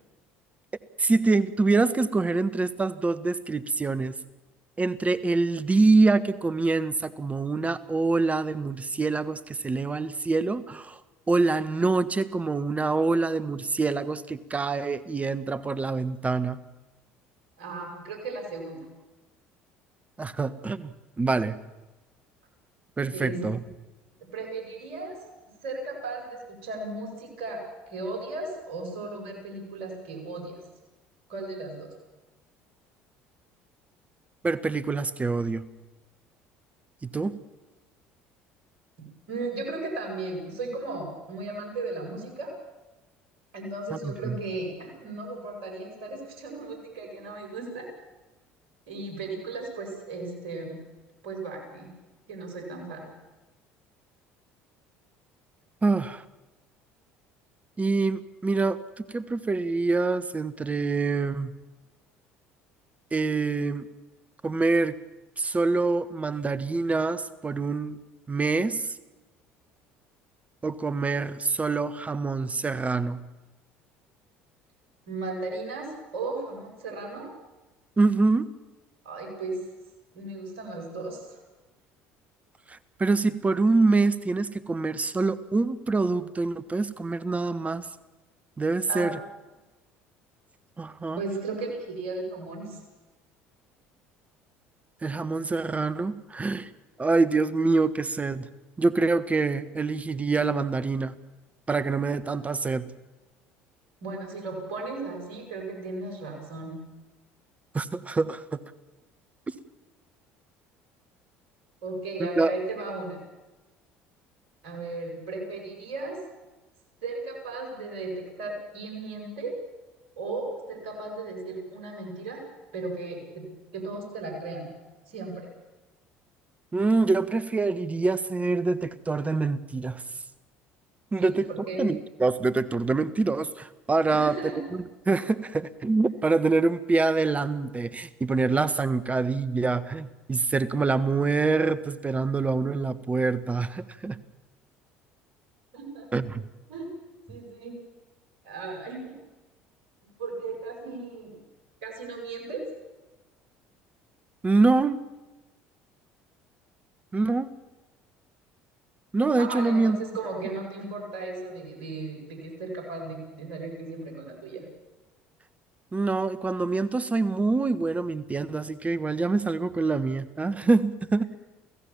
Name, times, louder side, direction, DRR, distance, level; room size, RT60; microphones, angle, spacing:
voice 1, 1.0-4.1 4.8-11.0 11.3-16.6 20.2-21.6 23.0-23.6 34.4-35.6 37.0-37.3 43.9-44.4 55.8-56.2 57.8-61.5 63.1-63.9 64.4-65.0 65.4-67.9 68.3-68.9 70.6-73.2 78.0-78.4 82.7-87.9 88.6-89.2 90.8-91.2 95.0-96.7 97.0-98.5 98.8-101.1 101.7-102.9 107.7-108.6 112.2-112.5 126.7-130.0 131.1-131.5 131.8-144.2 146.1-146.4 154.4-155.0 157.1-157.5 159.1-160.0 165.9-171.2, right 3 dB, 20° right, 14 dB, 1.4 m, -25 dB
voice 2, 17.6-18.8 23.1-23.4 24.2-25.2 25.6-27.6 27.9-30.6 31.3-31.9 39.3-42.5 43.5-47.8 48.9-50.7 51.2-51.9 52.3-53.1 75.1-75.9 76.1-77.3 79.0-79.6 80.1-81.4 88.9-89.1 91.2-92.8 104.0-106.7 111.8-113.2 114.6-116.2 117.0-119.5 120.2-122.4 122.7-123.4 123.7-124.7 125.1-125.5 131.2-131.8 134.1-134.6 136.0-136.1 145.7-146.1 146.7-146.8 147.3-147.7 148.4-149.1 150.2-151.3 151.8-152.6 159.4-164.6, right 3 dB, 70° right, 2 dB, 7.9 m, -35 dB
29.0 x 17.0 x 7.4 m, 1.1 s
hypercardioid pair, 65°, 6 cm